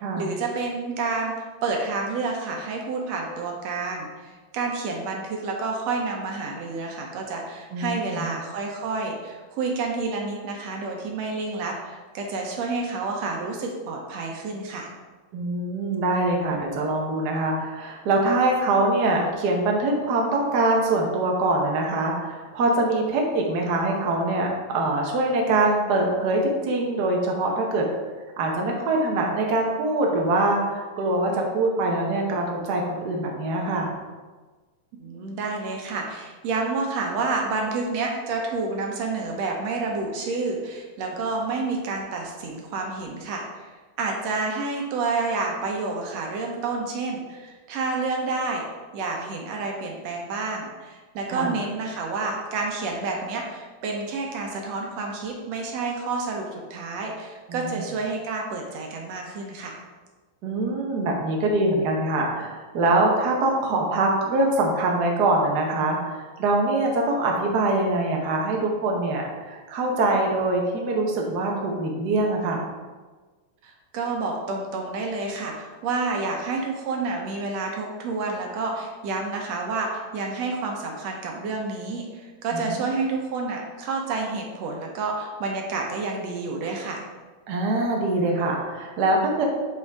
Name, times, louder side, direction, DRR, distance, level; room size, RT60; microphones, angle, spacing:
voice 1, 0.2-14.9 35.0-43.7 44.0-48.6 48.9-59.8 73.6-87.0, right 3 dB, 65° right, 1 dB, 1.9 m, -29 dB
voice 2, 7.7-8.2 15.3-24.5 24.7-27.9 28.4-34.0 51.3-51.6 57.5-57.8 60.4-72.7 82.5-82.7 87.5-89.4, right 2 dB, 80° right, 0 dB, 0.9 m, -24 dB
8.2 x 5.7 x 3.6 m, 1.3 s
omnidirectional pair, 3.6 m